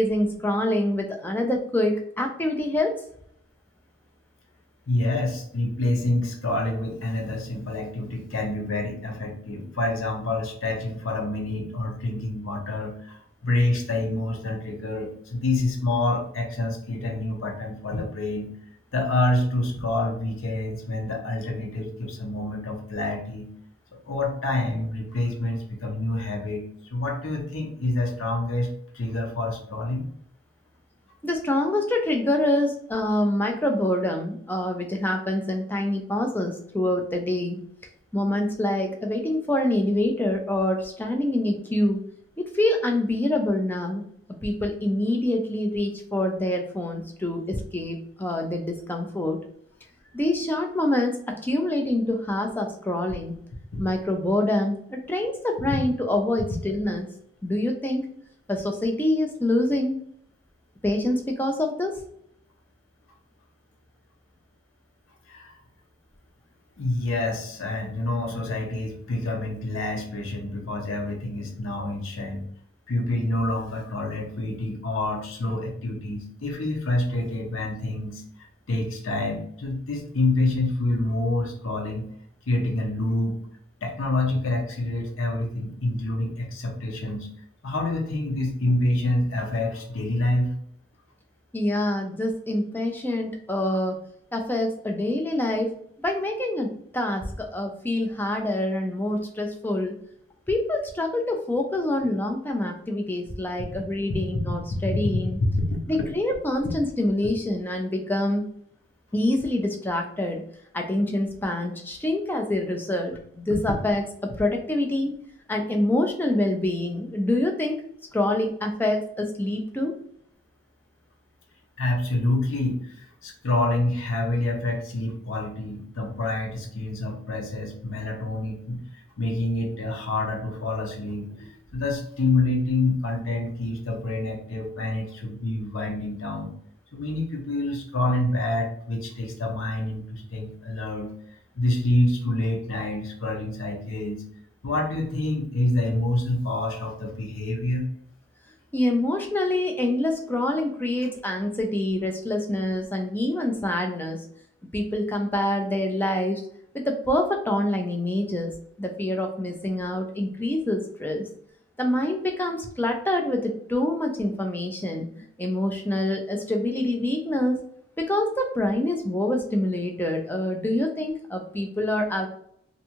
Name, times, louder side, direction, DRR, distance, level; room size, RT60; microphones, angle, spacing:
voice 1, 0.0-2.9 31.2-37.6 38.1-42.0 42.4-44.0 44.4-49.4 50.1-53.4 53.8-57.1 57.4-58.0 58.5-60.0 60.8-62.0 91.5-94.0 94.3-95.7 96.0-100.0 100.5-105.4 105.9-108.5 109.1-110.4 110.7-115.1 115.5-117.8 118.1-119.9 148.7-154.2 154.7-156.4 156.9-158.5 158.8-161.3 161.8-167.6 168.0-172.3, left 1 dB, 10° left, 3 dB, 0.3 m, -26 dB
voice 2, 4.9-18.5 18.9-23.5 23.9-26.6 26.9-28.7 28.9-30.1 53.7-53.8 55.7-55.8 65.3-65.6 66.8-72.5 72.9-78.2 78.7-82.0 82.5-83.4 83.8-87.3 87.6-90.5 104.7-106.0 106.6-106.7 113.7-113.8 121.8-128.8 129.2-136.5 136.9-141.1 141.5-144.2 144.6-147.8 149.8-150.0, left 2 dB, 85° left, 2 dB, 0.7 m, -27 dB
2.6 x 2.2 x 2.8 m, 0.67 s
head